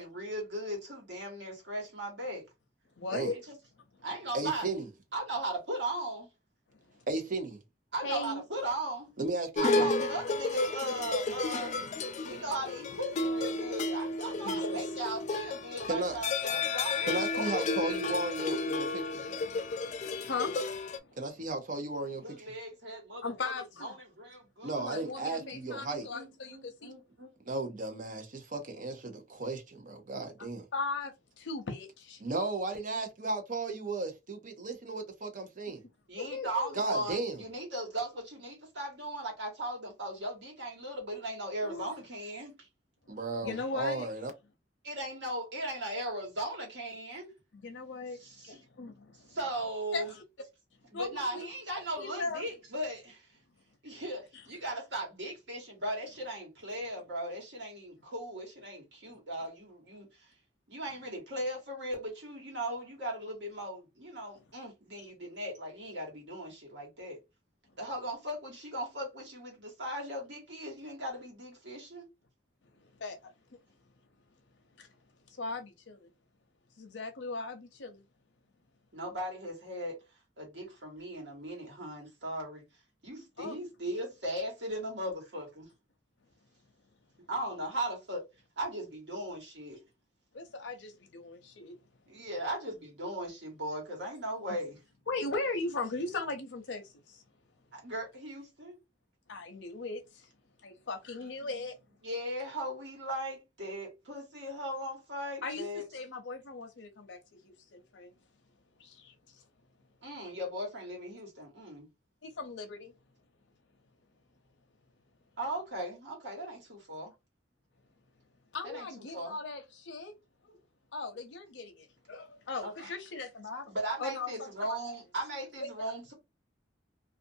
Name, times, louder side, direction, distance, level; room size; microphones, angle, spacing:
voice 1, 0.0-2.4 3.3-3.6 4.0-4.7 5.1-6.3 7.9-9.1 9.6-11.8 12.3-18.0 22.2-23.2 23.8-27.7 36.1-42.7 44.8-47.3 48.2-48.6 49.3-50.1 50.9-53.3 53.8-60.1 60.7-67.2 67.8-72.1 78.9-80.0 80.4-82.6 83.0-85.7 87.3-88.2 88.6-89.8 92.1-94.8 97.7-98.8 102.0-105.9 110.0-111.9 115.4-117.1 118.6-119.4 122.6-122.9 123.7-126.1, right 1 dB, 75° right, 1.4 m, -38 dB
voice 2, 3.0-3.3 8.0-8.4 10.9-11.0 12.3-12.4 14.4-14.9 19.4-21.2 23.2-23.9 24.8-27.0 30.7-32.2 36.3-36.8 41.6-41.9 43.4-44.1 47.5-49.4 49.9-50.2 50.9-51.5 52.0-52.4 73.0-73.3 74.8-74.9 75.4-76.0 76.8-78.0 83.4-83.6 90.3-91.7 95.1-97.2 99.3-100.3 100.6-101.7 105.4-107.2 107.4-108.1 108.8-109.1 112.2-112.9 118.5-120.1 120.5-120.6 120.9-123.7 124.0-124.5 125.8-125.9, left 3 dB, 90° left, 0.6 m, -38 dB
voice 3, 4.3-4.9 7.1-7.6 9.2-9.9 15.9-16.2 17.1-19.2 21.2-22.4 24.6-26.1 27.4-30.7 32.2-35.8 36.7-37.4 43.1-44.3, right 2 dB, 50° right, 0.7 m, -35 dB
sound 1, 9.6-21.0, left 3 dB, 40° left, 0.3 m, -32 dB
2.5 x 2.4 x 2.6 m
head